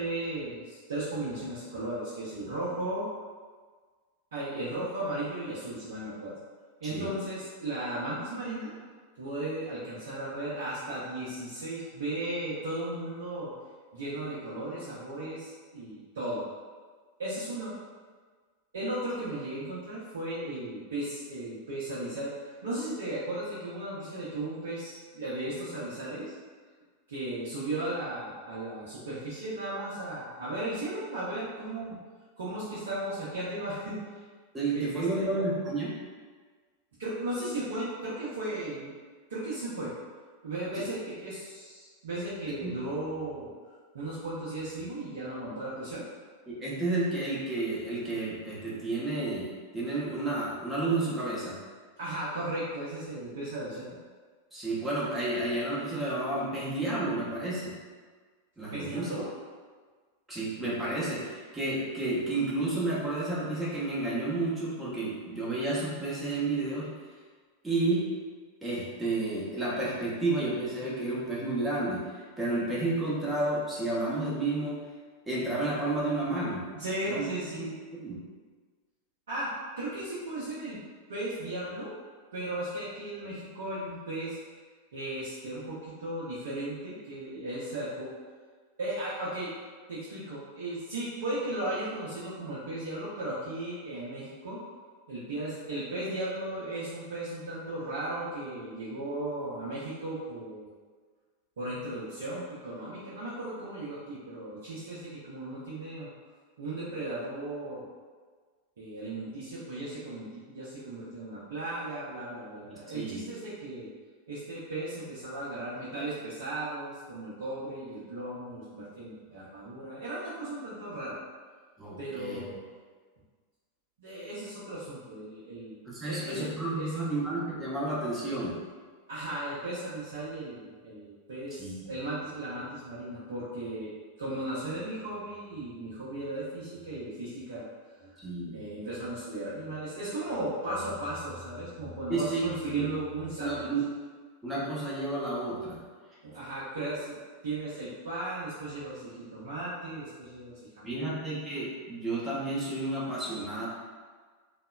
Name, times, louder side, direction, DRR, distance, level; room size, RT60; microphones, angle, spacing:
voice 1, 0.0-3.1 4.3-6.3 6.8-8.7 9.2-13.5 13.9-16.4 17.2-17.7 18.7-26.3 27.1-32.0 32.4-34.2 34.7-35.4 37.0-38.9 39.3-39.9 40.4-43.5 43.9-46.0 52.0-53.9 58.7-59.3 76.7-77.7 79.3-79.5 79.8-80.8 81.1-81.9 82.3-84.4 84.9-88.1 88.8-89.5 89.9-94.6 95.1-100.7 101.6-106.1 106.6-107.8 108.8-113.9 114.3-121.2 122.0-122.6 124.0-125.7 126.0-126.9 129.1-133.9 134.2-137.7 138.0-138.2 138.5-143.7 146.2-147.2 147.4-151.2, right 1 dB, 65° right, -10 dB, 0.5 m, -36 dB
voice 2, 6.8-7.1 34.5-35.9 40.8-40.9 42.6-42.8 46.5-51.6 54.5-57.8 58.6-59.1 60.3-66.9 67.6-68.0 68.6-74.8 75.3-76.6 77.0-78.2 112.9-113.2 121.8-122.4 125.8-128.6 131.5-131.9 138.2-138.6 142.1-142.4 142.7-142.8 143.4-143.8 144.4-145.8 150.8-153.7, right 2 dB, 10° right, -7 dB, 0.6 m, -31 dB
2.8 x 2.0 x 2.2 m, 1.5 s
figure-of-eight pair, 90°, 0 cm